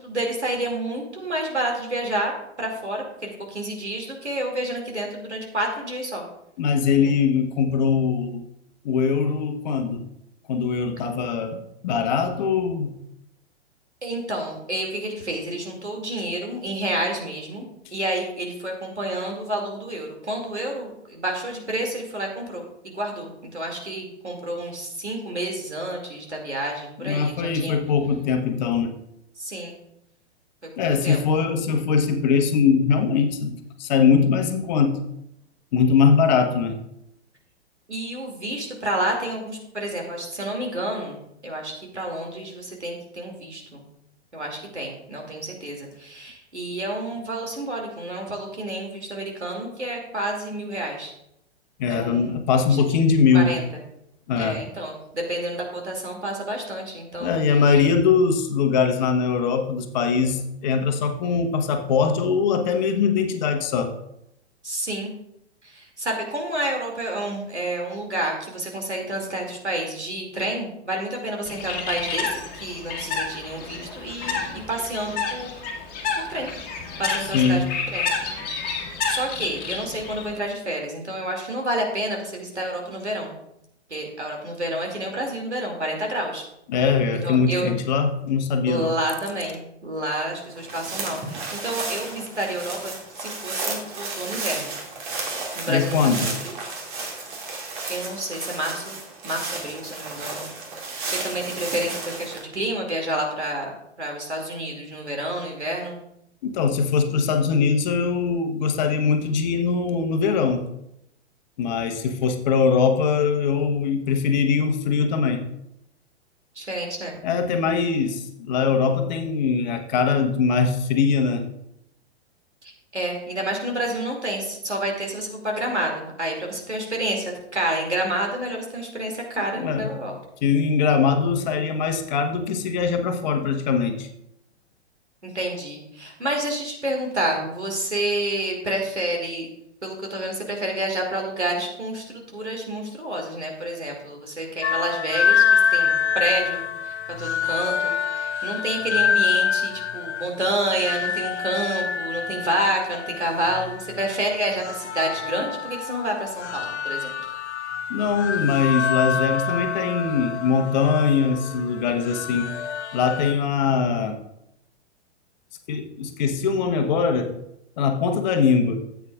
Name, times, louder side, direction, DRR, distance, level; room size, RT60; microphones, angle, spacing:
voice 1, 0.0-6.3 14.0-27.8 29.4-29.8 31.0-31.2 37.9-43.8 44.3-51.1 51.9-52.4 52.7-53.0 53.3-53.6 54.4-57.9 64.6-65.1 65.6-75.6 76.2-76.5 77.0-77.6 77.9-78.1 79.1-83.3 83.9-86.4 87.2-87.7 88.7-94.8 95.5-96.2 96.4-96.6 97.5-99.0 99.2-100.5 101.1-106.0 116.5-117.2 122.6-130.1 135.2-139.5 139.8-157.1, right 1 dB, 90° right, 1 dB, 2.5 m, -29 dB
voice 2, 6.6-8.4 8.8-10.0 10.5-13.0 27.0-28.9 30.8-35.0 35.7-36.8 51.8-53.5 54.3-54.6 57.2-63.9 77.3-77.7 86.7-88.9 95.7-96.3 106.4-110.6 111.6-115.4 117.2-121.5 129.6-130.0 130.4-134.1 157.9-162.5 162.9-164.2 165.7-167.3 167.8-168.8, left 6 dB, 40° left, 6 dB, 1.1 m, -21 dB
Bird, 71.5-80.3, left 5 dB, 25° left, 1.8 m, -30 dB
sound 1, 90.5-102.4, right 3 dB, 50° right, 2.3 m, -33 dB
sound 2, 144.6-163.3, left 7 dB, 80° left, 0.5 m, -26 dB
13.5 x 8.3 x 2.4 m, 0.79 s
figure-of-eight pair, 110°, 34 cm